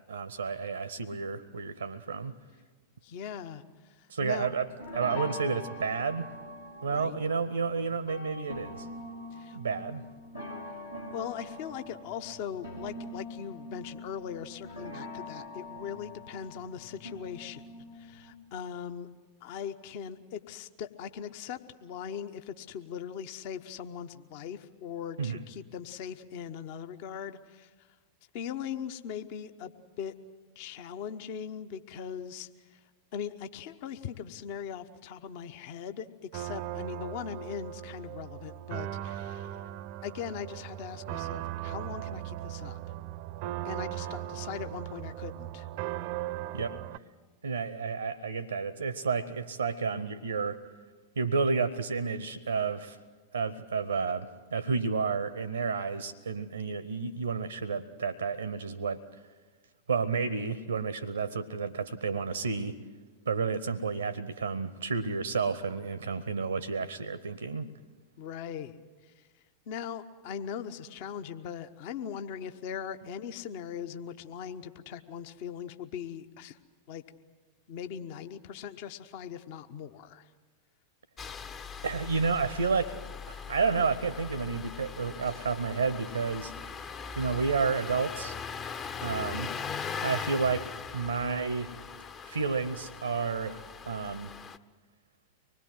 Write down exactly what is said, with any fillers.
Um, so I, I see where you're where you're coming from. Yeah. So yeah, I, I, I wouldn't say that it's bad. Well, right. you know, you know, you know, maybe it is bad. Well, I feel like it also, like like you mentioned earlier, circling back to that, it really depends on the situation. Um, I can ext- I can accept lying if it's to literally save someone's life or to mm-hmm. keep them safe in another regard. Feelings may be a bit challenging because, I mean, I can't really think of a scenario off the top of my head, except, I mean, the one I'm in is kind of relevant, but again, I just had to ask myself, how long can I keep this up? And I just decided at one point I couldn't. Yep. And I, I, I get that. It's it's like it's like um you're you're building up this image of of of uh of who you are in their eyes, and, and you know you, you want to make sure that, that that image is what well maybe you want to make sure that that's what that, that's what they want to see, but really at some point you have to become true to yourself and, and kind of you know what you actually are thinking. Right. Now, I know this is challenging, but I'm wondering if there are any scenarios in which lying to protect one's feelings would be like maybe ninety percent justified, if not more. You know, I feel like, I don't know, I can't think of any off the top of my head because, you know, we are adults. Um, I feel like my feelings are, um,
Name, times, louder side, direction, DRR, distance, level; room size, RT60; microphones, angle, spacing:
voice 1, 0.1-2.3 4.1-4.7 4.9-6.3 6.8-8.9 9.5-10.0 25.2-25.4 46.5-46.7 47.4-50.6 51.2-53.0 53.3-59.0 59.9-62.8 63.3-67.7 81.8-83.0 83.3-86.5 87.2-88.4 89.0-89.5 90.0-91.7 92.2-94.3, right 5 dB, 75° right, 14 dB, 0.8 m, -31 dB
voice 2, 3.0-4.5 6.9-7.2 9.3-9.6 11.1-17.6 17.9-19.1 19.4-27.7 28.3-30.1 30.5-32.8 33.1-39.6 40.0-42.8 43.6-45.7 68.2-68.8 69.0-69.3 69.7-76.6 76.9-77.0 77.7-80.3, left 8 dB, 50° left, 10 dB, 1.0 m, -40 dB
sound 1, 4.2-18.3, left 1 dB, 80° left, 3.0 m, -43 dB
sound 2, 36.3-47.0, right 14 dB, 45° right, 0.6 m, -38 dB
Engine starting, 81.2-94.6, left 6 dB, 25° left, 0.8 m, -40 dB
25.0 x 20.5 x 7.8 m, 1.4 s
figure-of-eight pair, 90°, 0 cm